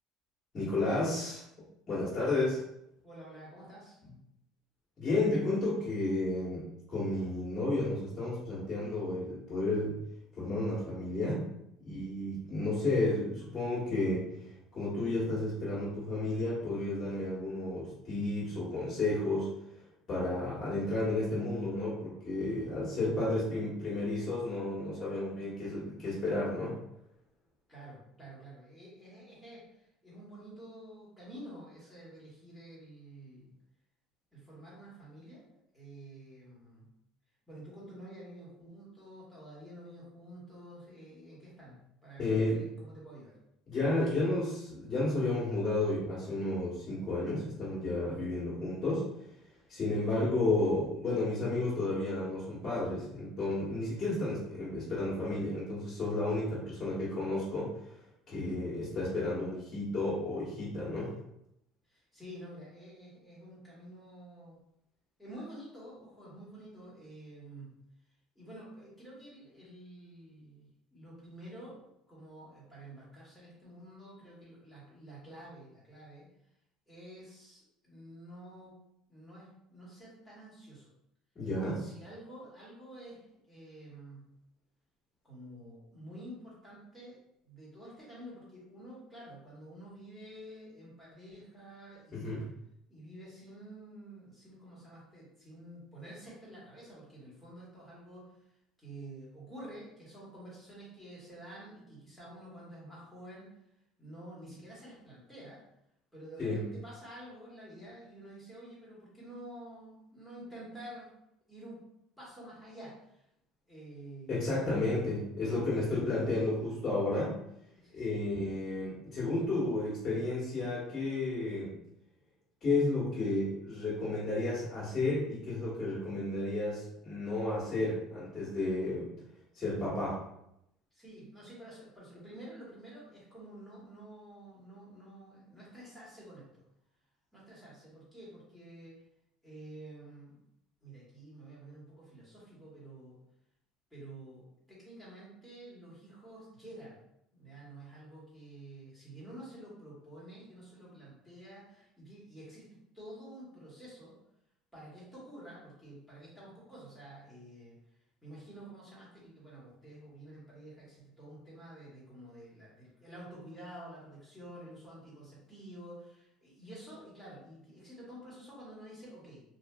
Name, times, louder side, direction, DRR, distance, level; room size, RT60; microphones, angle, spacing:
voice 1, 0.5-1.4 1.9-2.6 5.0-9.9 10.3-11.5 11.8-14.3 14.7-19.5 20.1-26.8 42.2-42.6 43.7-49.1 49.7-57.8 58.3-61.1 81.3-81.8 92.1-92.4 106.4-106.6 114.3-117.4 117.9-121.7 122.6-129.2 129.6-130.2, left 2 dB, 30° left, -8 dB, 1.2 m, -32 dB
voice 2, 2.2-2.5 3.0-4.0 27.7-33.5 34.3-35.4 35.7-36.9 37.5-43.4 48.0-48.3 53.6-53.9 61.0-61.2 61.9-64.6 65.2-67.8 68.3-71.8 72.1-76.3 76.9-78.7 79.1-80.9 81.7-84.3 85.2-87.2 87.4-92.4 92.9-98.3 98.8-103.5 104.0-105.6 106.1-111.2 111.5-111.8 112.2-113.2 113.7-115.1 116.0-116.4 117.8-118.2 121.3-121.5 130.9-136.5 137.3-139.0 139.4-140.4 140.8-143.2 143.9-147.0 147.3-154.2 154.7-157.8 158.2-169.4, right 1 dB, ahead, -8 dB, 1.4 m, -50 dB
2.7 x 2.4 x 2.2 m, 0.79 s
supercardioid pair, 115°, 0 cm